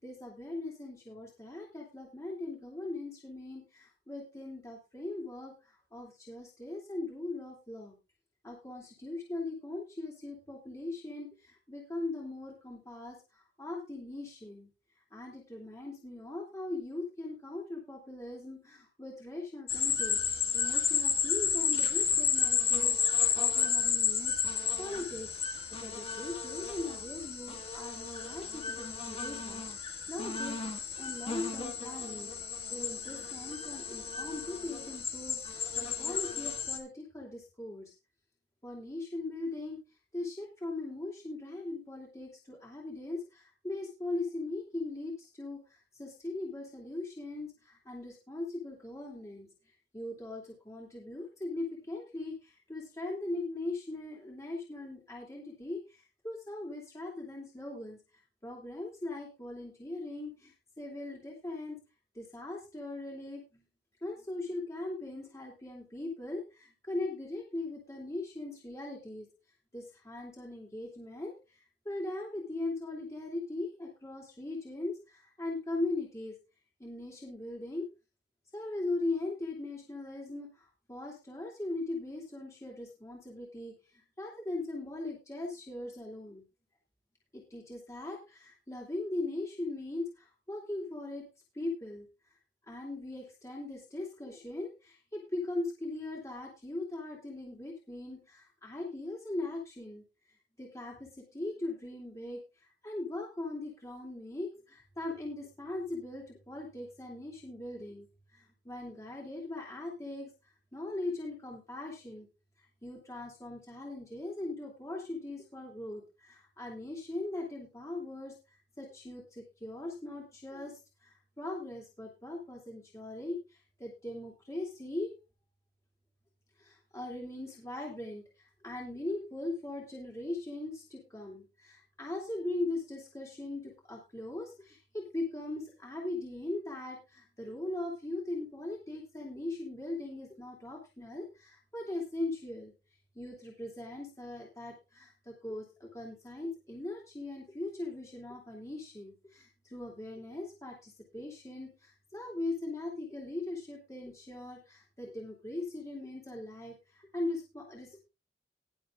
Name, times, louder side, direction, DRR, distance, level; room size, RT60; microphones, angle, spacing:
voice 1, 0.0-8.0 8.4-14.7 15.1-23.0 23.3-24.3 24.8-25.3 25.8-30.6 31.0-32.3 32.7-37.9 38.6-39.8 40.1-49.5 49.9-58.0 58.4-61.8 62.1-63.6 64.0-69.3 69.7-71.6 71.8-76.3 76.8-77.9 78.5-86.4 87.3-91.2 91.5-92.1 92.7-100.0 100.6-108.1 108.3-110.3 110.7-112.3 112.8-118.3 118.8-125.1 126.6-128.2 128.6-142.7 143.1-158.0, left 2 dB, 15° left, -3 dB, 2.8 m, -40 dB
sound 1, 19.7-36.8, left 6 dB, 35° left, 1.9 m, -32 dB
20.0 x 7.4 x 2.5 m, 0.28 s
head